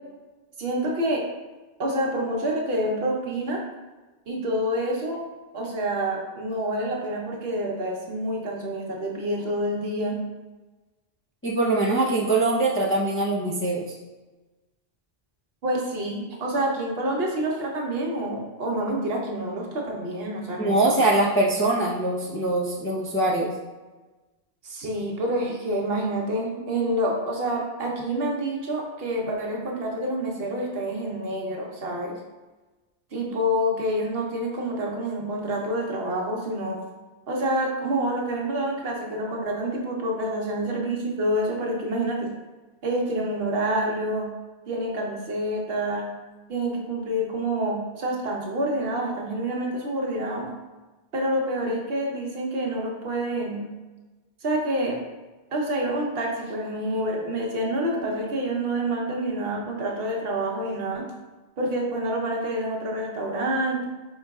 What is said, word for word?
Siento que, o sea, por mucho de que te den propina y todo eso, o sea, no vale la pena porque de verdad es muy cansón estar de pie todo el día. Y por lo menos aquí en Colombia tratan bien a los meseros. Pues sí, o sea, aquí en Colombia sí los tratan bien, o, o no, mentira, aquí no los tratan bien, o sea, No, o no. sea, las personas, los, los, los usuarios. Sí, pero es que imagínate, en lo, o sea, aquí me han dicho que pagar el contrato de los meseros está es en negro, ¿sabes? Tipo que ellos no tienen como tal como un contrato de trabajo, sino, o sea, como lo que hemos dado en clase, que lo contratan tipo por prestación de servicio y todo eso, pero es que imagínate, ellos tienen un horario, tienen camiseta, tienen que cumplir como, o sea, están subordinados, están genuinamente subordinados, pero lo peor es que dicen que no los pueden, o sea, que, o sea, iba a un taxi, pues en un Uber, me decían, no, lo que pasa es que ellos no demandan ni nada, contrato de trabajo ni nada, porque después no lo van a querer en otro restaurante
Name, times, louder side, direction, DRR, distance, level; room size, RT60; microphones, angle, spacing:
voice 1, 0.6-1.2 1.8-3.6 4.3-5.2 5.5-10.2 15.6-20.9 24.6-32.2 33.1-36.8 37.3-42.3 42.8-44.3 44.7-46.0 46.5-50.5 51.1-53.7 54.4-55.0 55.5-61.0 61.6-63.9, right 1 dB, 70° right, 0 dB, 1.0 m, -27 dB
voice 2, 11.4-13.8 20.6-23.5, right 2 dB, 20° left, -5 dB, 0.4 m, -23 dB
4.6 x 4.1 x 2.3 m, 1.2 s
omnidirectional pair, 1.1 m